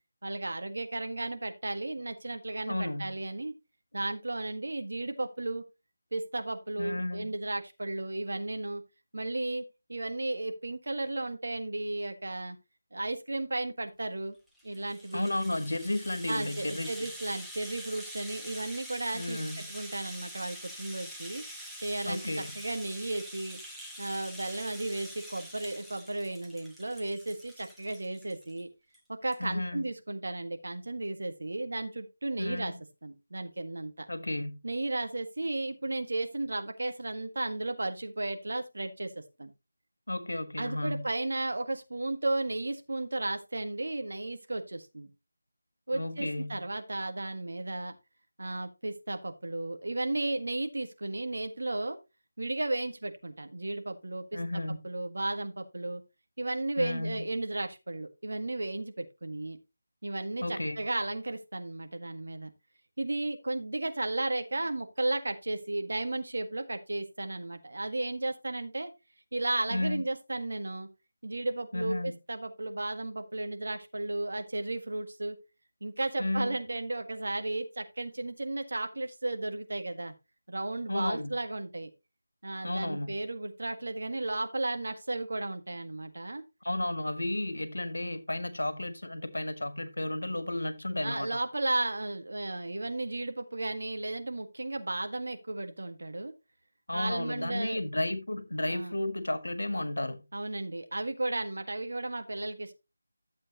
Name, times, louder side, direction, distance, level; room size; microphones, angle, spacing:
voice 1, 0.2-3.5 3.9-5.6 6.1-8.8 9.1-12.6 12.9-14.4 14.6-15.3 16.3-21.4 21.8-23.6 24.0-28.7 29.1-32.7 33.0-34.1 34.6-39.5 40.6-45.1 45.9-47.9 48.4-52.0 52.4-56.0 56.4-59.6 60.0-62.5 63.0-68.9 69.3-70.9 71.2-75.4 75.8-80.1 80.5-81.9 82.4-86.4 91.0-96.3 96.9-97.8 98.7-98.9 100.3-102.8, right 2 dB, 65° right, 1.6 m, -34 dB
voice 2, 2.7-3.1 6.8-7.3 15.1-17.1 19.1-19.7 22.0-22.5 29.4-29.8 32.4-32.8 34.1-34.6 40.1-41.0 45.9-46.6 54.3-54.8 56.8-57.2 60.4-60.8 69.7-70.0 71.7-72.1 76.2-76.6 80.9-81.3 82.6-83.1 86.6-91.4 96.9-100.2, left 1 dB, 75° left, 1.6 m, -33 dB
Rattle (instrument), 14.5-28.6 28.9-29.0 29.3-29.4, equal, ahead, 0.9 m, -45 dB
12.0 x 7.5 x 2.9 m
figure-of-eight pair, 160°, 0 cm